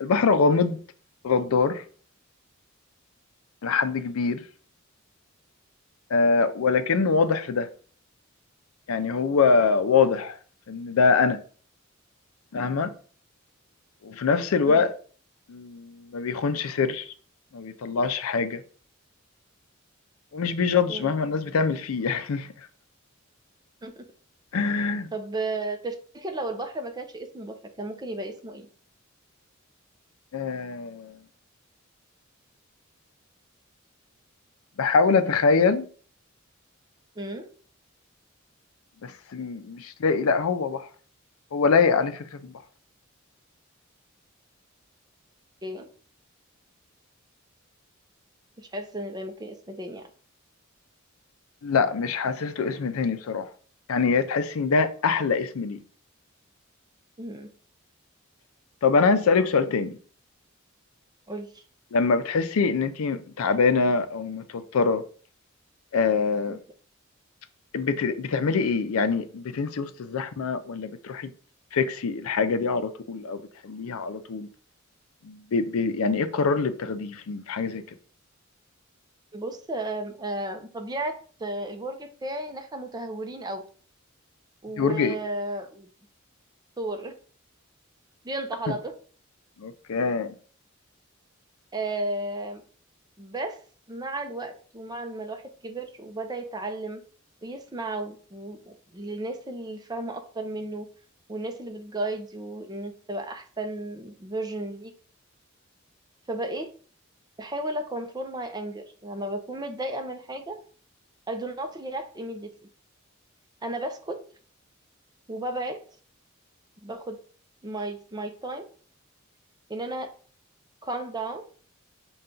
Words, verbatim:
البحر غامض، غدار إلى حد كبير. آه ولكنه واضح في ده. يعني هو واضح في إن ده أنا، فاهمة؟ وفي نفس الوقت ما بيخونش سر، ما بيطلعش حاجة، ومش بيجادج مهما الناس بتعمل فيه يعني. طب آه، تفتكر لو البحر ما كانش اسم بحر كان ممكن يبقى اسمه ايه؟ آه بحاول أتخيل، امم بس م- مش لاقي. لا، هو بحر، هو لايق عليه فكرة البحر. ايه، مش حاسس ان يبقى ممكن اسم تاني يعني. لا، مش حاسس له اسم تاني بصراحة. يعني تحس إن ده أحلى اسم ليه. امم طب أنا هسألك سؤال تاني. قولي. لما بتحسي إن أنت تعبانة أو متوترة، آه بت... بتعملي إيه؟ يعني بتنسي وسط الزحمة، ولا بتروحي تفكسي الحاجة دي على طول، أو بتحليها على طول؟ ب... ب... يعني إيه القرار اللي بتاخديه في في حاجة زي كده؟ بص، آم، آم، طبيعة آه، الورك بتاعي ان احنا متهورين قوي. أنت برج إيه؟ ودكتور بينطح على طول. أوكي. آم، بس مع الوقت ومع ما الواحد كبر وبدأ يتعلم ويسمع و- للناس اللي فاهمة أكتر منه، والناس اللي بتجايد وإن تبقى أحسن فيرجن ليك، فبقيت بحاول أكونترول ماي أنجر. لما بكون متضايقة من حاجة I do not react immediately. أنا بسكت وببعد، باخد my my time إن أنا calm down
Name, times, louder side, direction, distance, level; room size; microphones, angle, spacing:
voice 1, 0.0-0.8 1.2-1.8 3.6-4.4 6.1-7.7 8.9-10.4 10.7-11.4 12.5-12.9 14.0-14.9 15.5-17.1 17.5-18.6 20.3-22.5 24.5-25.1 30.3-31.2 34.8-35.9 39.0-40.9 41.5-42.6 51.6-53.5 53.9-55.8 58.8-60.0 61.9-65.0 65.9-66.6 67.7-71.3 71.7-74.5 75.2-77.8 84.8-85.1 88.7-88.8 89.6-90.3, left 4 dB, 90° left, 0.5 m, -24 dB
voice 2, 25.1-28.7 37.2-37.5 45.6-45.9 48.6-50.1 57.2-57.5 61.3-61.6 66.5-66.6 79.3-83.7 84.6-85.9 86.8-87.1 88.2-89.0 91.7-92.6 93.2-93.6 93.9-97.0 97.4-100.9 101.3-104.9 106.3-106.7 107.4-110.6 111.3-112.5 113.6-114.2 115.3-115.8 116.8-117.2 117.6-118.7 119.7-120.1 120.8-121.5, right 2 dB, 20° right, 0.5 m, -34 dB
5.5 x 2.3 x 3.8 m
head